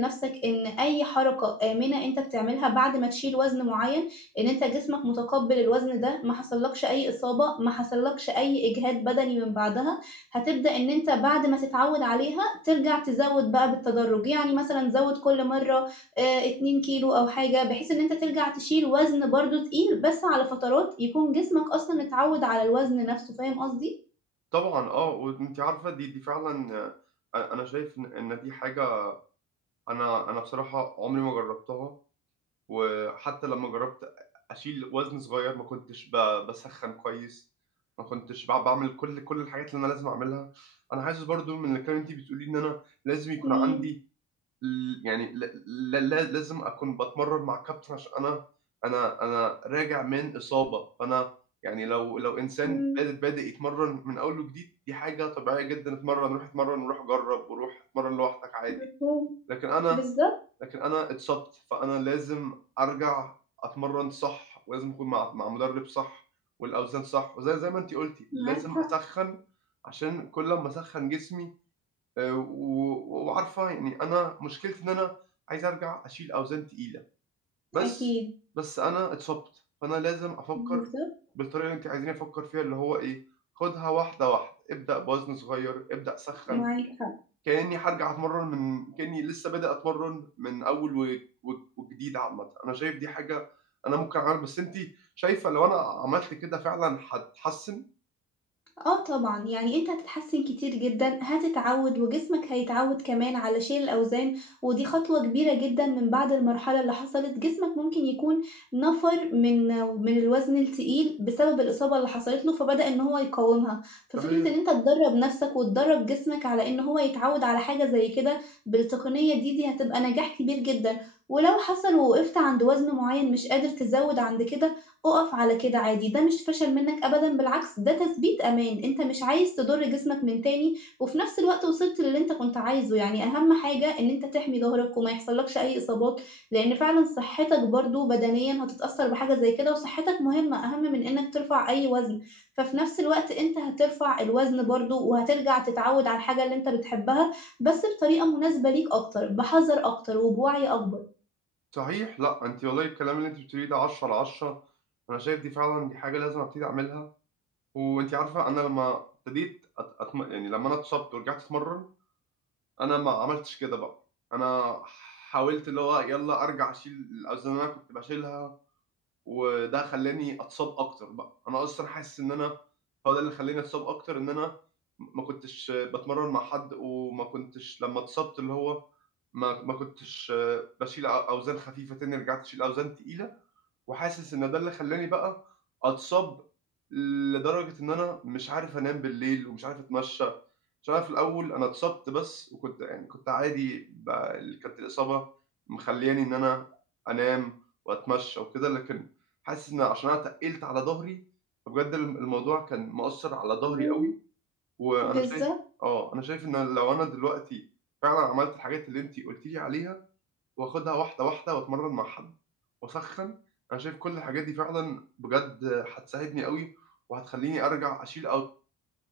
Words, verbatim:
نَفْسك إن أي حركة آمنة أنت بتعملها بعد ما تشيل وزن معيّن، إن أنت جسمك متقبّل الوزن ده، ما حصلكش أي إصابة، ما حصلكش أي إجهاد بدني من بعدها، هتبدأ إن أنت بعد ما تتعوّد عليها ترجع تزوّد بقى بالتدرُّج، يعني مثلًا زوّد كل مرّة آآ اتنين كيلو أو حاجة، بحيث إن أنت ترجع تشيل وزن برضه تقيل، بس على فترات يكون جسمك أصلًا اتعوّد على الوزن نَفْسه، فاهم قصدي؟ طبعًا آه، وأنتِ عارفة دي دي فعلًا أ أنا شايف إن إن دي حاجة أنا أنا بصراحة عمري ما جرّبتها، وحتى لمّا جرّبت أ أشيل وزن صغير ما كنتش ب باسخّن كويس، ما كنتش ب باعمل كل كل الحاجات اللي أنا لازم أعملها. أنا حاسس برضه من الكلام اللي أنتِ بتقوليه إن أنا لازم يكون إمم، عندي ل يعني ل ل لا لازم أكون باتمرّن مع كابتن عشان أنا أنا أنا راجع من إصابة، فأنا يعني لو لو إنسان إمم، بادئ بادئ يتمرّن من أول وجديد، دي حاجة طبيعية جدًا اتمرّن، روح اتمرّن وروح جرّب وروح اتمرّن لوحدك عادي. مفهوم، لكن أنا بالضبط، لكن أنا اتصبت، فأنا لازم أرجع أتمرّن صح، ولازم أكون مع مع مدرب صح، والأوزان صح، وزي زي ما أنتِ قُلتِ معاك لازم حق، أسخّن عشان كل أمّا أسخّن جسمي آآ و وعارفة يعني أنا مشكلتي إن أنا عايز أرجع أشيل أوزان تقيلة، بس أكيد، بس أنا اتصبت، فأنا لازم أفكّر بالضبط، بالطريقة اللي أنتِ عايزيني أفكّر فيها اللي هو إيه، خُدها واحدة، واحدة، ابدأ بوزن صغير، ابدأ سخّن، معاك حق، كإنّي هارجع أتمرّن من كإنّي لسه بادئ أتمرّن من أول و و وجديد عامةً. أنا شايف دي حاجة أنا ممكن أعملها، بس أنتِ شايفة لو أنا عملت كده فعلًا هاتحسّن؟ آه طبعًا، يعني أنت هتتحسّن كتير جدًا، هتتعوّد وجسمك هيتعوّد كمان على شيل الأوزان، ودي خطوة كبيرة جدًا من بعد المرحلة اللي حصلت، جسمك ممكن يكون نفَر من من الوزن التقيل بسبب الإصابة اللي حصلت له، فبدأ إن هو يقاومها، ففكرة إن صحيح. أنت تدرّب نَفْسك وتدرّب جسمك على إن هو يتعوّد على حاجة زي كده بالتقنية دي، دي هتبقى نجاح كبير جدًا، ولو حصل ووقفت عند وزن معيّن مش قادر تزوّد عند كده، أُقف على كده عادي، ده مش فشل منّك أبدًا بالعكس ده تثبيت أمان، أنت مش عايز تضُر جسمك من تاني، وفي نفس الوقت وصلت للي أنت كنت عايزه، يعني أهم حاجة إن أنت تحمي ضهرك وما يحصلكش أي إصابات، لإن فعلًا صحتك برضه بدنيًا هتتأثّر بحاجة زي كده، وصحتك مهمة أهم من إنّك ترفع أي وزن، ففي نفس الوقت أنت هترفع الوزن برضه وهترجع تتعوّد على الحاجة اللي أنت بتحبها، بس بطريقة مناسبة ليك أكتر، بحذر أكتر وبوعي أكبر. صحيح، لأ، أنتِ والله الكلام اللي أنتِ بتقوليه ده عشرة على عشرة. أنا شايف دي فعلًا دي حاجة لازم أبتدي أعملها. وأنتِ عارفة أنا لمّا ابتديت أت أتم يعني لمّا أنا اتصبت ورجعت أتمرّن، أنا ما عملتش كده بقى. أنا حاولت اللي هو يالّا أرجع أشيل الأوزان اللي أنا كنت باشيلها، وده خلّاني أتصاب أكتر بقى. أنا أصلًا حاسس إن أنا هو ده اللي خلّاني أتصاب أكتر، إن أنا ما كنتش باتمرّن مع حد، وما كنتش لمّا اتصبت اللي هو ما ما كنتش باشيل أ أوزان خفيفة تاني، رجعت أشيل أوزان تقيلة، وحاسس إن ده اللي خلّاني بقى أتصاب لدرجة إن أنا مش عارف أنام بالليل ومش عارف أتمشّى. عشان أنا في الأول أنا اتصبت بس وكنت يعني كنت عادي ب كانت الإصابة مخلّياني إن أنا أنام وأتمشّى وكده، لكن حاسس إن عشان أنا اتقِّلت على ضهري، فبجد الم الموضوع كان مأثّر على ضهري إمم، أوي. وأنا شايف بالضبط. آه، أنا شايف إن لو أنا دلوقتي فعلًا عملت الحاجات اللي أنتِ قُلتِ لي عليها، وآخُدها واحدة، واحدة وأتمرّن مع حد وأسخّن، أنا شايف كل الحاجات دي فعلًا بجد هتساعدني أوي، وهتخلّيني أرجع أشيل أو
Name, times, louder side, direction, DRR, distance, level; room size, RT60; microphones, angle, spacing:
voice 1, 0.0-23.9 43.4-43.8 52.6-53.0 58.8-59.3 59.9-60.3 68.3-68.8 77.8-78.3 80.5-81.1 86.5-87.1 98.8-124.7 125.0-151.0 203.7-204.1 205.0-205.5, left 1 dB, 5° left, 0 dB, 0.7 m, -25 dB
voice 2, 24.5-26.9 27.3-29.2 29.9-31.9 32.7-34.1 34.5-37.4 38.1-42.7 43.0-43.9 44.6-48.4 48.8-51.3 51.6-58.8 59.5-60.0 60.7-61.4 61.7-63.3 63.6-66.2 66.6-69.4 69.8-71.5 72.2-75.1 75.5-77.0 77.7-78.1 78.6-79.4 79.8-80.9 81.4-83.2 83.6-86.6 87.5-91.2 91.4-93.4 93.8-94.9 95.2-97.8 114.2-114.5 151.7-154.6 155.1-157.1 157.7-159.5 159.8-161.8 162.8-163.9 164.3-168.5 169.3-172.5 173.0-174.5 175.0-178.8 179.3-183.3 183.9-185.3 185.8-186.4 186.9-190.3 190.8-195.2 195.7-196.6 197.1-197.5 197.9-199.0 199.4-201.2 201.7-204.1 204.8-205.4 205.8-207.6 208.0-210.0 210.6-212.3 212.8-213.3 213.7-216.7 217.1-218.4, right 7 dB, 65° right, 5 dB, 0.5 m, -30 dB
2.5 x 2.2 x 4.0 m, 0.34 s
cardioid pair, 90°, 30 cm